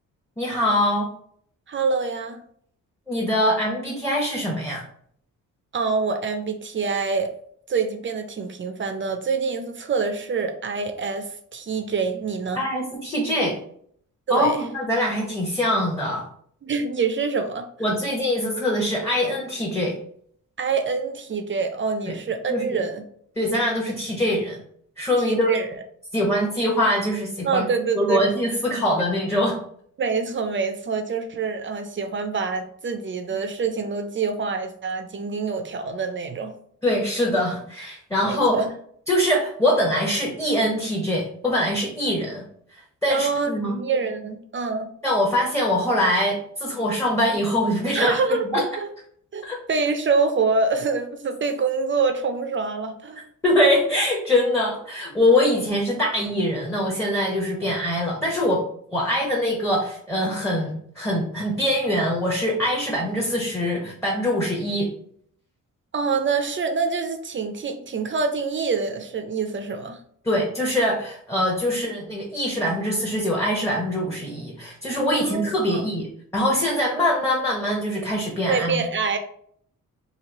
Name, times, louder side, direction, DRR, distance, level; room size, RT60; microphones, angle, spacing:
voice 1, 0.4-1.1 3.1-4.8 12.5-13.6 14.3-16.2 17.8-20.0 22.1-22.2 22.5-22.8 23.4-24.6 25.0-25.5 26.1-27.6 27.9-29.6 36.8-38.6 39.1-42.4 43.0-43.7 45.0-48.2 48.5-48.6 49.4-49.6 53.4-58.6 58.9-64.9 70.2-76.1 76.3-78.8, left 1 dB, 10° left, -3 dB, 0.8 m, -23 dB
voice 2, 1.7-2.4 5.7-7.3 7.7-12.6 14.3-14.6 16.6-17.7 20.6-23.0 25.3-25.7 27.4-28.3 30.0-36.5 38.2-38.7 43.1-44.9 47.9-48.9 49.3-49.4 49.7-53.2 65.9-70.0 75.1-75.4 75.7-75.9 78.5-79.2, right 4 dB, 35° right, 7 dB, 0.4 m, -25 dB
3.0 x 2.8 x 3.9 m, 0.63 s
cardioid pair, 115°, 33 cm